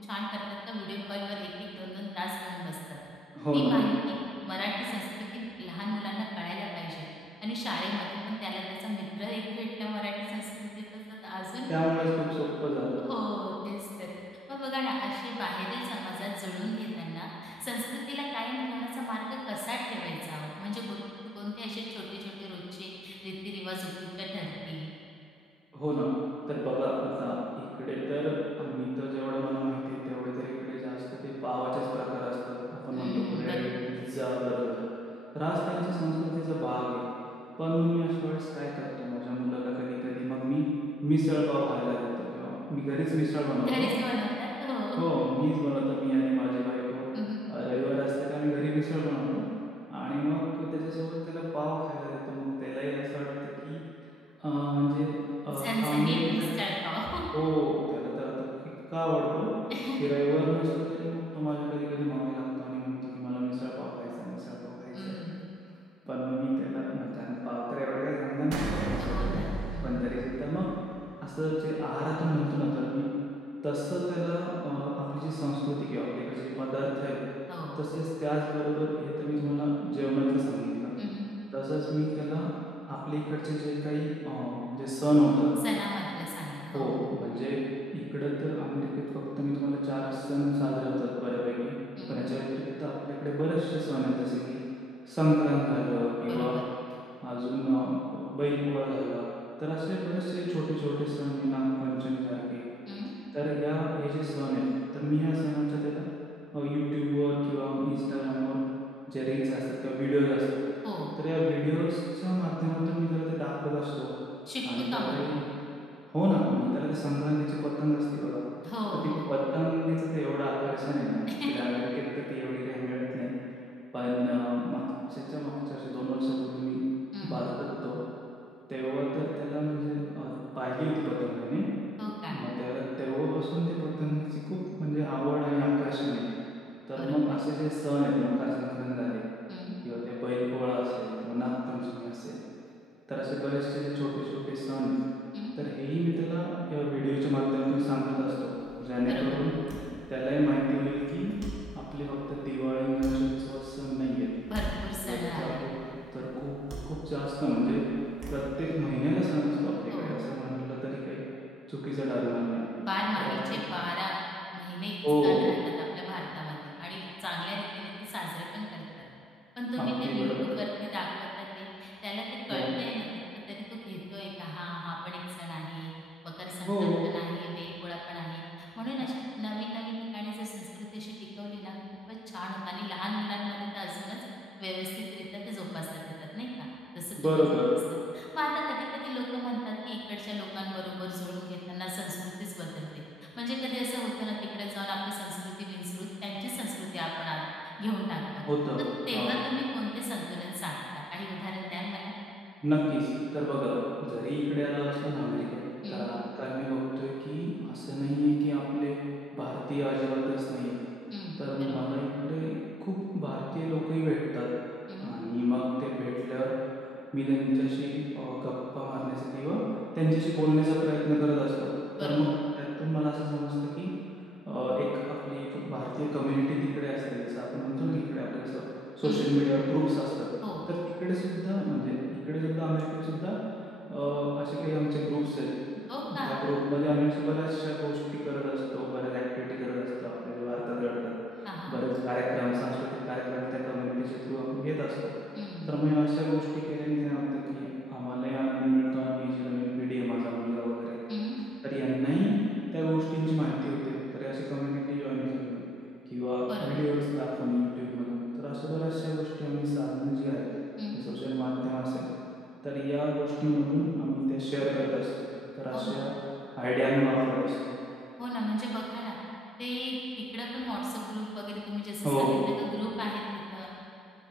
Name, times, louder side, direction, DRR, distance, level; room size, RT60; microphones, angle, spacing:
voice 1, 0.1-3.0 3.5-7.1 7.4-11.7 13.0-14.1 14.5-21.0 21.3-24.9 32.9-33.6 43.6-45.0 47.1-47.4 55.5-57.2 59.7-60.0 64.9-65.4 68.9-70.0 77.5-77.8 81.0-81.3 85.6-87.0 92.0-92.2 96.2-96.6 102.9-103.1 110.8-111.1 114.5-114.6 114.9-115.4 118.6-119.3 121.3-121.5 127.1-127.4 132.0-132.4 136.9-137.4 139.5-139.8 145.3-145.6 149.1-149.4 154.5-155.6 159.9-160.4 162.8-164.2 164.5-169.0 169.6-173.1 173.5-175.9 176.2-181.7 182.1-184.2 184.6-186.7 186.9-187.5 187.9-193.0 193.4-197.4 197.8-198.4 198.7-202.1 205.8-206.1 211.1-211.9 214.9-215.2 222.0-222.2 229.0-229.3 230.4-230.6 235.9-236.4 241.4-241.8 245.3-245.8 251.1-251.4 256.5-256.8 260.8-261.1 265.7-266.0 268.2-269.2 269.6-273.7, left 1 dB, 20° left, -3 dB, 1.1 m, -36 dB
voice 2, 3.3-3.8 11.7-13.0 25.7-26.1 26.5-34.8 35.3-37.0 37.6-40.7 41.0-43.9 45.0-47.1 47.5-49.5 49.9-53.8 54.4-55.2 55.4-56.5 57.3-58.3 58.9-59.5 60.0-65.2 66.1-69.4 69.8-70.7 71.2-73.1 73.6-77.2 77.8-80.9 81.5-82.5 82.9-85.5 86.7-87.6 87.9-88.9 89.4-91.8 92.1-94.6 95.1-96.6 97.2-99.3 99.6-102.6 103.3-104.7 104.9-106.1 106.5-108.6 109.1-110.6 111.2-114.1 114.7-115.4 116.0-118.4 119.0-121.8 122.1-123.3 123.9-124.8 125.1-126.8 127.2-128.0 128.7-131.7 132.3-136.2 136.9-139.3 139.8-142.4 143.1-144.9 145.6-149.5 150.1-151.3 151.9-154.3 155.0-155.7 156.1-156.5 156.8-157.8 158.3-161.2 161.7-162.6 163.3-163.4 165.0-165.5 169.8-170.5 172.5-172.7 176.7-177.0 187.2-187.7 198.5-198.8 199.1-199.4 202.6-205.6 205.9-209.0 209.3-210.7 211.4-214.5 215.0-219.6 219.9-221.7 222.0-222.3 222.6-223.9 224.5-230.3 230.7-232.0 232.3-235.5 235.9-236.0 236.3-245.1 245.7-251.0 251.6-252.4 252.7-255.6 256.1-260.5 260.9-262.1 262.6-265.3 265.5-266.1 266.6-267.8 272.0-272.4, equal, 10° right, -7 dB, 0.8 m, -30 dB
sound 1, 68.5-71.1, right 2 dB, 80° right, 0.6 m, -34 dB
sound 2, 148.5-159.0, right 2 dB, 40° right, 1.2 m, -44 dB
6.0 x 4.3 x 4.8 m, 2.6 s
cardioid pair, 145°, 0 cm